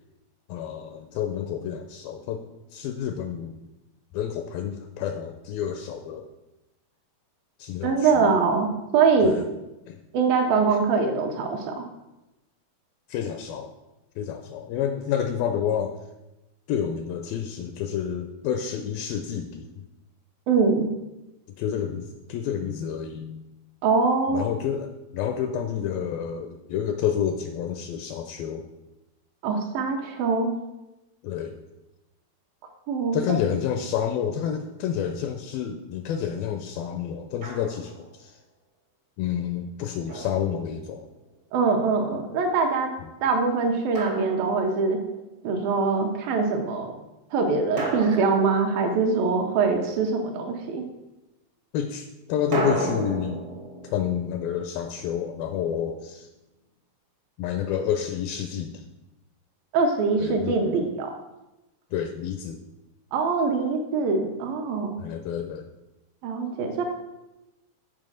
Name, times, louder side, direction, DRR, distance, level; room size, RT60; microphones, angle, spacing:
voice 1, 0.5-2.4 2.7-3.6 4.1-6.3 7.6-8.3 9.2-9.5 9.9-10.0 13.1-13.7 14.2-15.9 16.7-19.7 21.6-23.4 24.3-28.7 31.2-31.6 33.1-38.4 39.2-41.1 51.7-53.4 53.8-56.3 57.4-58.8 60.2-60.6 61.9-62.6 65.0-65.7, left 8 dB, 85° left, 7 dB, 2.1 m, -29 dB
voice 2, 7.8-8.7 8.9-9.4 10.1-11.9 20.5-20.9 23.8-24.4 29.4-30.5 32.9-33.4 41.5-42.9 43.2-45.0 45.4-46.9 47.3-50.8 59.7-61.1 63.1-64.9 66.2-66.8, right 4 dB, 75° right, 3 dB, 2.3 m, -23 dB
Drum, 37.4-38.1 40.1-41.2 43.9-45.1 47.8-49.4 52.5-55.5, right 2 dB, 55° right, 1.0 m, -34 dB
7.6 x 4.7 x 6.3 m, 0.98 s
omnidirectional pair, 4.6 m